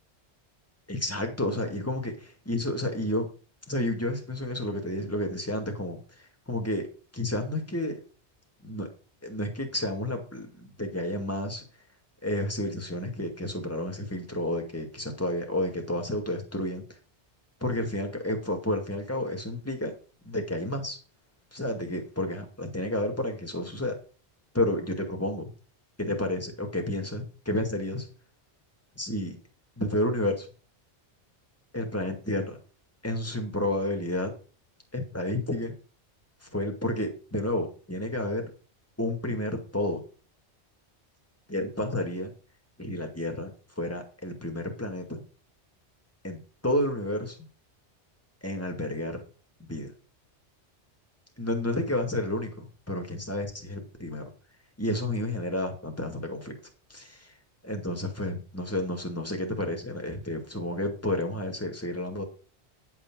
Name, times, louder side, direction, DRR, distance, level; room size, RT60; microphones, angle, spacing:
voice 1, 0.9-3.3 3.7-6.0 6.5-6.9 7.1-8.0 8.6-8.9 9.2-11.6 12.2-16.8 17.6-19.9 20.3-21.0 21.5-24.0 24.5-25.5 26.0-28.1 29.0-29.4 29.8-30.5 31.7-32.6 33.0-34.3 34.9-35.7 36.4-38.5 39.0-40.0 41.5-42.3 42.8-43.5 43.8-45.2 46.2-47.4 48.4-49.2 49.6-49.9 51.4-54.3 54.8-56.6 56.9-57.3 57.6-62.2, left 1 dB, 10° left, 3 dB, 2.3 m, -31 dB
10.5 x 5.9 x 6.2 m, 0.37 s
omnidirectional pair, 1.1 m